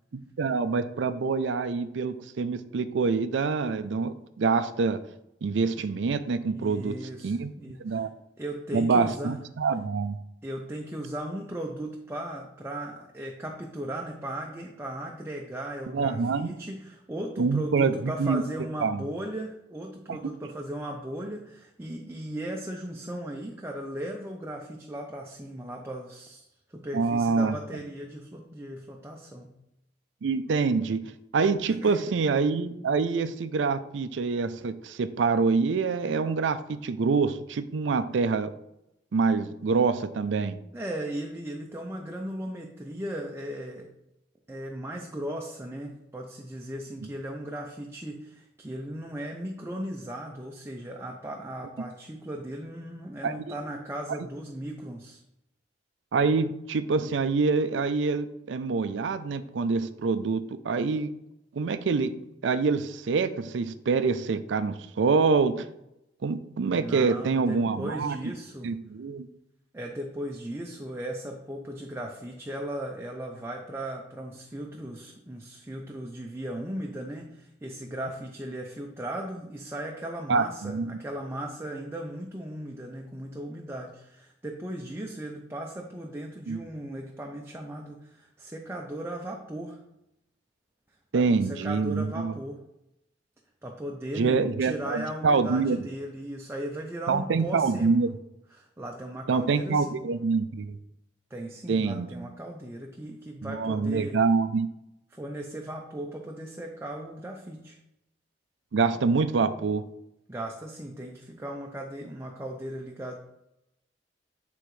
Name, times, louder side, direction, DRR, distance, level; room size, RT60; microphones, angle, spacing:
voice 1, 0.1-5.0 5.4-7.0 7.2-7.5 7.8-8.1 8.7-10.2 15.9-16.5 17.4-18.4 18.8-19.0 20.1-20.2 26.9-27.5 30.2-38.5 39.1-40.6 53.2-53.5 56.1-61.1 61.5-62.1 62.4-65.7 66.2-68.2 68.6-69.3 80.3-81.0 86.5-86.6 91.1-92.3 94.2-95.8 97.1-98.1 99.3-100.8 101.7-102.1 103.4-104.7 108.7-109.8, right 4 dB, 85° right, 12 dB, 0.4 m, -26 dB
voice 2, 6.5-8.1 8.4-9.4 10.4-29.6 31.7-32.1 40.7-43.9 44.5-55.2 66.7-68.7 69.7-89.8 91.1-92.6 93.6-97.9 98.5-100.0 101.3-104.2 105.1-107.8 110.3-113.2, right 1 dB, 15° right, 0 dB, 0.5 m, -37 dB
8.9 x 3.8 x 3.1 m, 0.85 s
head